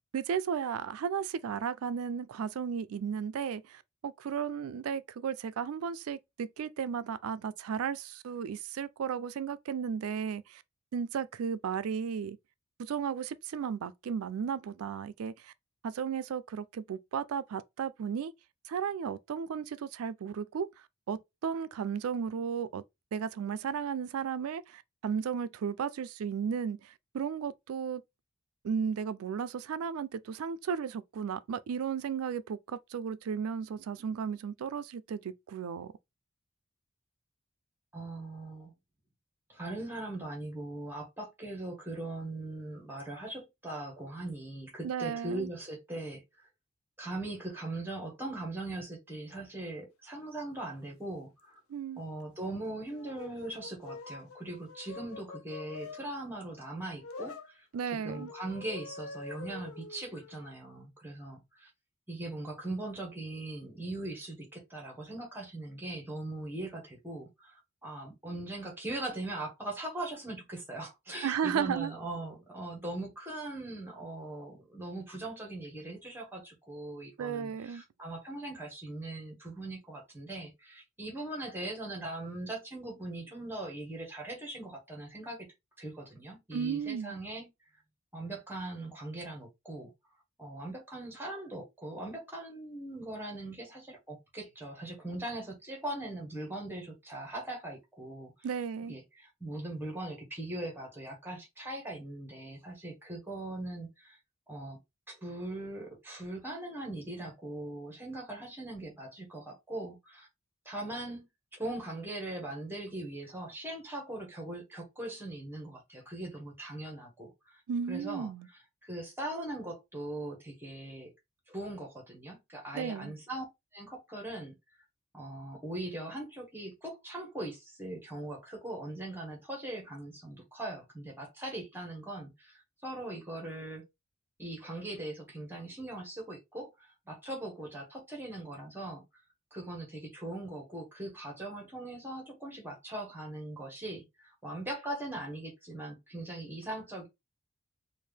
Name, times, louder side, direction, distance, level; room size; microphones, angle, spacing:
voice 1, 0.1-10.6 10.9-12.4 12.8-15.5 15.8-18.3 18.7-20.7 21.1-22.8 23.1-28.0 28.6-35.9 44.8-45.5 51.7-52.0 57.7-58.3 71.2-71.9 77.2-77.8 86.5-87.2 98.4-99.0 117.7-118.5 122.7-123.1, right 7 dB, 85° right, 0.4 m, -34 dB
voice 2, 37.9-38.7 39.5-46.5 47.0-51.6 52.0-57.7 58.0-61.7 62.1-85.5 85.8-87.5 88.1-89.9 90.4-98.5 98.9-104.2 104.5-104.8 105.1-110.3 110.6-111.3 111.5-117.6 117.9-121.1 121.5-123.4 123.7-124.5 125.1-133.8 134.4-139.0 139.5-147.1, right 2 dB, 10° right, 1.5 m, -40 dB
sound 1, 52.5-56.1 57.0-57.5 58.0-60.5, left 4 dB, 85° left, 0.6 m, -46 dB
4.5 x 2.5 x 3.3 m
head